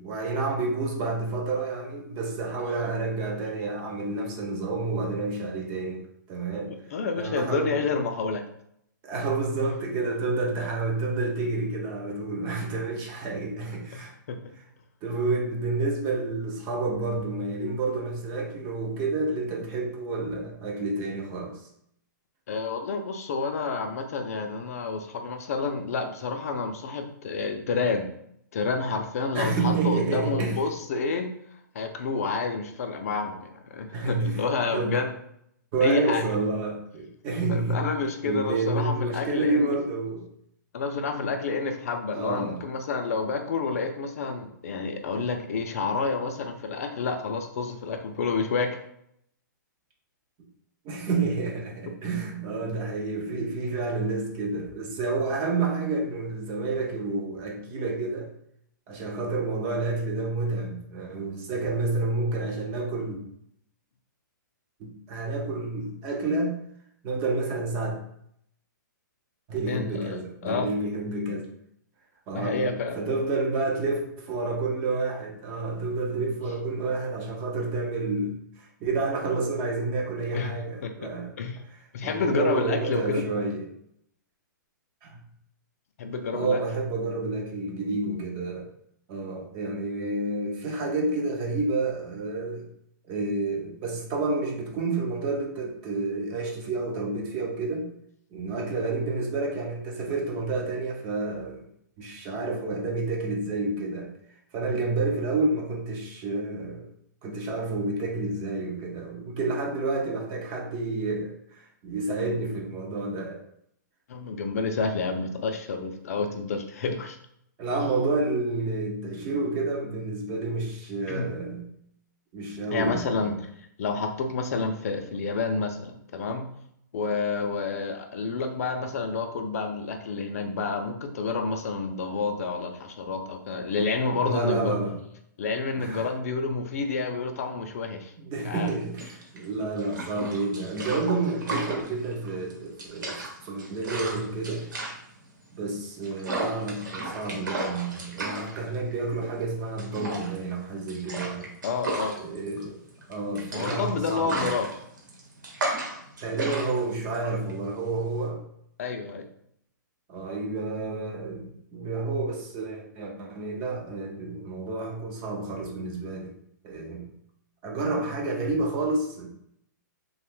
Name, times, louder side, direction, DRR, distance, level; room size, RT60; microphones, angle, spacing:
voice 1, 0.0-6.7 7.2-7.8 9.0-14.1 15.0-21.6 29.3-30.6 33.9-34.4 34.7-35.0 35.7-37.9 38.2-40.3 42.1-42.6 50.8-58.3 58.9-63.2 64.8-66.6 67.0-68.0 69.5-71.5 72.3-81.3 81.7-83.7 85.0-85.2 86.3-88.7 89.1-92.7 93.1-97.9 98.3-101.6 102.0-104.1 104.5-106.9 107.2-113.4 117.6-121.7 122.3-123.4 134.1-134.9 135.8-136.1 138.2-144.7 145.5-151.5 152.1-152.8 153.1-154.6 156.2-158.4 160.1-166.3 166.6-167.1 167.6-169.3, right 3 dB, 20° right, 1 dB, 0.4 m, -29 dB
voice 2, 6.6-8.4 9.6-9.7 13.9-14.5 22.5-28.1 28.5-31.3 31.7-35.1 35.8-36.3 37.5-39.7 40.7-48.8 69.7-70.7 72.3-73.0 80.3-80.5 80.8-80.9 81.4-81.6 81.9-83.2 86.0-86.6 114.1-117.2 121.1-121.3 122.7-123.4 123.8-126.5 126.9-134.8 135.4-138.1 138.4-138.7 151.6-152.2 153.5-154.7 158.8-159.3, left 4 dB, 50° left, 6 dB, 0.4 m, -29 dB
sound 1, 138.6-158.3, right 2 dB, 70° right, 1.0 m, -35 dB
2.8 x 2.2 x 3.1 m, 0.72 s
hypercardioid pair, 165°, 11 cm